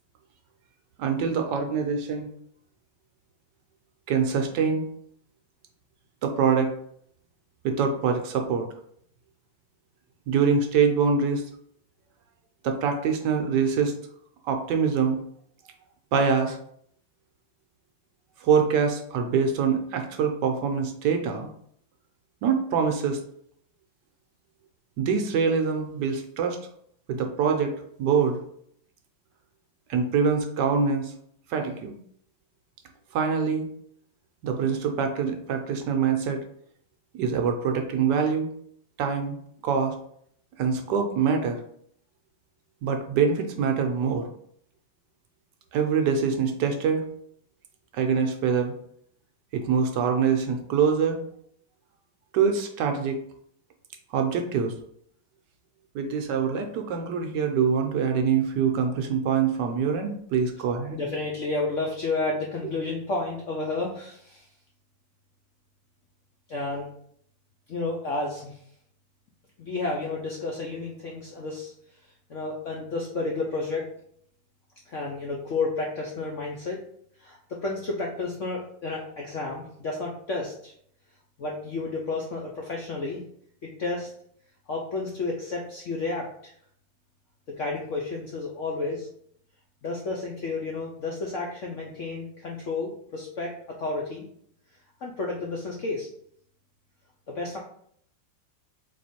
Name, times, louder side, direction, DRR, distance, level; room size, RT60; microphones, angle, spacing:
voice 1, 1.0-2.3 4.1-4.9 6.2-6.7 7.6-8.7 10.3-11.4 12.6-13.9 14.4-15.2 16.1-16.6 18.4-21.5 22.4-23.2 25.0-26.6 27.1-28.4 29.9-31.1 31.5-32.0 33.1-33.7 34.4-36.4 37.1-38.5 39.0-39.3 39.6-39.9 40.6-41.6 42.8-44.3 45.7-47.1 47.9-48.7 49.5-51.2 52.3-53.2 54.1-54.7 55.9-61.0, right 6 dB, 75° right, 4 dB, 1.2 m, -24 dB
voice 2, 60.9-64.5 66.5-66.9 67.7-68.6 69.6-71.7 72.3-73.9 74.9-76.8 77.2-80.7 81.4-83.2 83.8-84.1 84.7-86.3 87.6-89.1 89.8-93.5 93.8-94.2 95.0-96.1 97.3-97.6, left 3 dB, 70° left, -2 dB, 0.7 m, -31 dB
3.6 x 3.0 x 4.1 m, 0.66 s
omnidirectional pair, 2.0 m